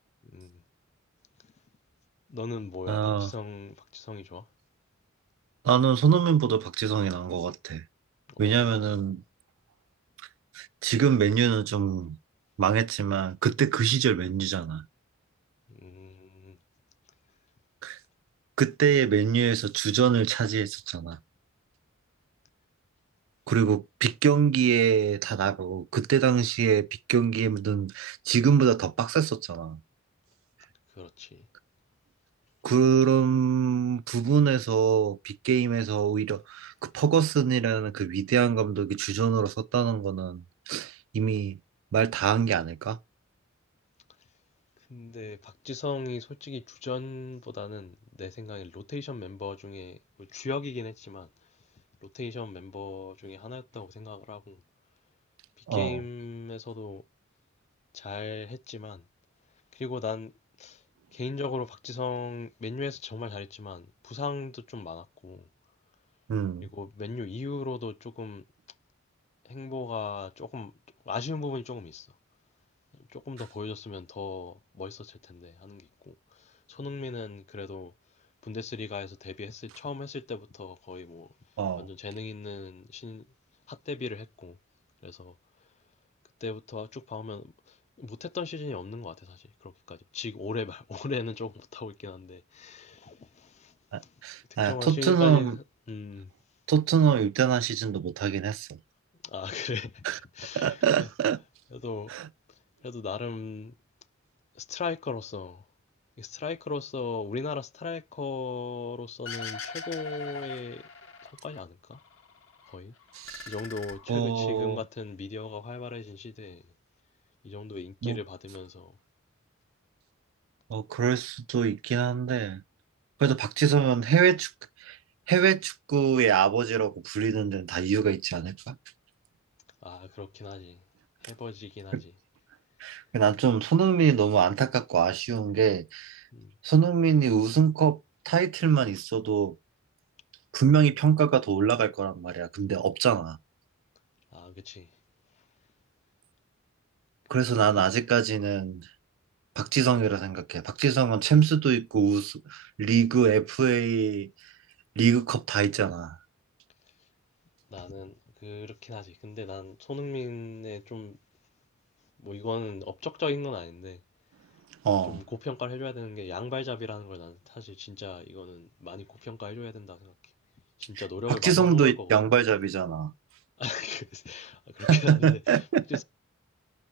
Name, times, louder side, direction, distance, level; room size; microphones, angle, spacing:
voice 1, 2.3-4.4 8.4-9.1 15.7-16.6 31.0-31.4 44.9-51.3 52.0-54.6 55.7-57.0 57.9-59.0 59.7-60.3 60.6-60.8 61.1-65.5 66.6-68.4 69.4-70.7 71.1-72.1 72.9-76.2 76.7-77.9 78.4-81.3 81.8-83.3 83.7-84.6 85.0-85.3 86.4-93.7 94.6-96.3 99.2-100.1 100.3-101.1 101.7-102.1 102.8-103.7 104.6-105.6 106.2-110.8 111.2-112.0 112.7-112.9 113.5-116.6 117.4-118.9 129.8-130.8 131.2-132.1 136.3-136.5 144.3-144.9 157.7-158.1 158.4-161.2 162.2-164.0 165.1-170.1 170.8-172.1 173.6-175.4 175.9-176.0, left 4 dB, 35° left, 0.4 m, -37 dB
voice 2, 2.9-3.3 5.6-7.8 8.4-9.2 10.6-12.2 12.6-14.9 17.8-18.0 18.6-21.2 23.5-29.8 32.6-41.6 41.9-43.0 55.7-56.0 66.3-66.6 81.6-81.9 93.9-95.5 96.7-98.7 100.0-100.2 100.5-101.4 102.1-102.3 113.2-113.5 114.1-114.8 118.0-118.2 120.7-122.6 123.2-124.5 124.9-125.0 125.3-128.7 131.9-132.0 132.8-136.2 136.6-138.0 138.3-139.5 140.5-143.4 147.3-148.9 149.6-154.3 155.0-156.1 164.8-165.2 171.3-173.1 174.8-176.0, right 8 dB, 70° right, 0.3 m, -24 dB
sound 1, 109.3-111.6 111.9-112.8 113.1-114.6, left 4 dB, 80° left, 1.6 m, -41 dB
7.5 x 5.9 x 2.9 m
head